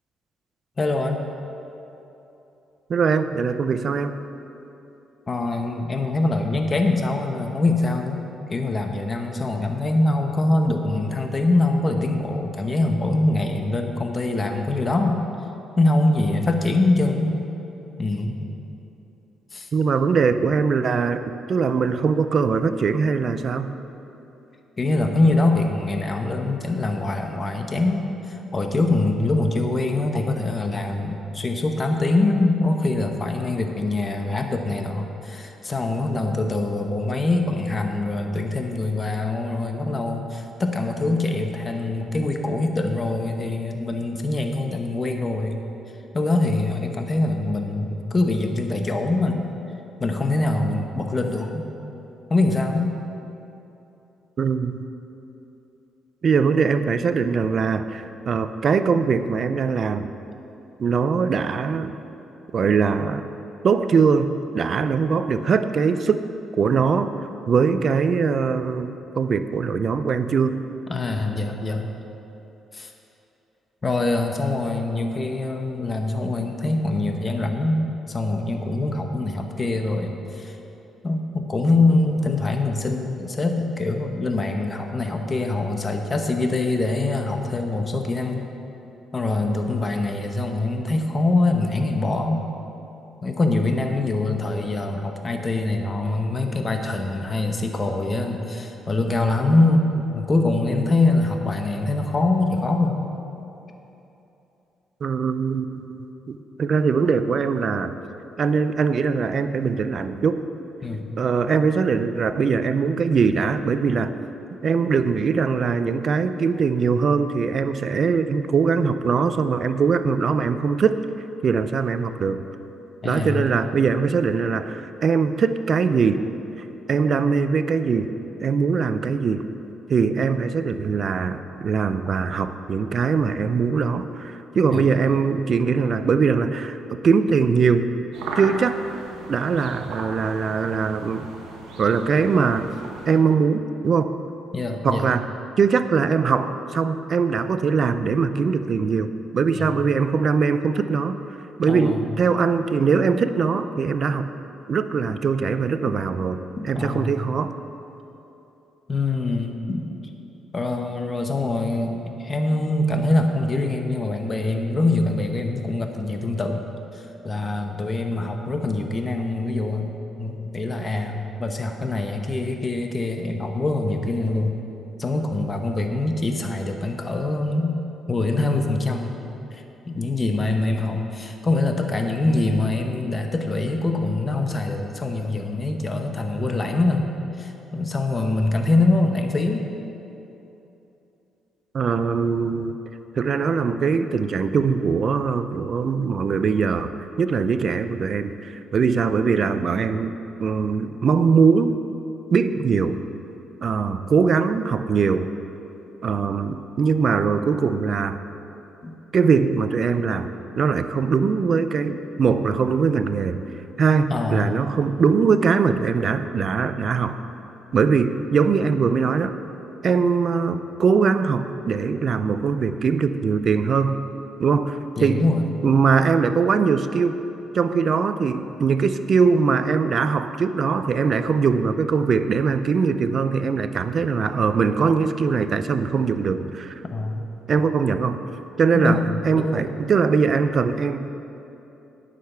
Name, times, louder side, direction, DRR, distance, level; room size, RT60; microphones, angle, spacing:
voice 1, 0.8-1.2 5.3-8.2 8.5-15.2 15.8-17.4 18.0-18.5 19.5-19.7 24.8-45.6 46.1-49.4 50.0-51.6 52.3-52.9 70.9-71.9 72.7-72.9 73.8-80.6 81.0-88.5 89.1-92.5 93.2-103.1 110.8-111.1 123.0-123.4 134.7-134.8 144.5-145.1 149.5-149.7 151.6-152.1 155.9-156.0 156.6-157.2 158.9-159.9 160.5-166.7 166.9-174.6 175.0-177.8 178.1-179.2 179.5-187.1 187.4-189.7 208.8-208.9 214.1-214.6 225.0-225.4 236.9-237.3 238.7-239.7, left 2 dB, 30° left, 4 dB, 0.9 m, -24 dB
voice 2, 2.9-4.2 19.7-23.8 54.4-54.8 56.2-60.1 60.8-62.0 62.5-63.3 63.6-66.2 66.6-67.1 67.5-70.6 105.0-106.0 106.3-107.9 108.4-110.4 111.2-114.1 114.6-121.0 121.4-122.4 123.0-126.2 126.9-128.1 128.4-129.4 129.9-138.0 138.4-138.8 139.3-141.3 141.8-142.7 143.1-144.2 144.8-145.3 145.6-151.2 151.6-154.3 154.7-157.5 191.7-192.8 193.2-200.1 200.4-201.8 202.3-203.0 203.6-205.3 206.0-208.2 209.1-213.5 213.8-217.2 217.7-219.3 219.8-224.0 224.4-225.2 225.6-227.2 227.5-236.8 237.5-238.2 238.6-241.1, right 5 dB, 50° right, 11 dB, 0.5 m, -21 dB
sound 1, 138.1-143.2, right 3 dB, 85° right, 1.2 m, -36 dB
9.7 x 6.7 x 7.0 m, 2.9 s
cardioid pair, 90°, 0 cm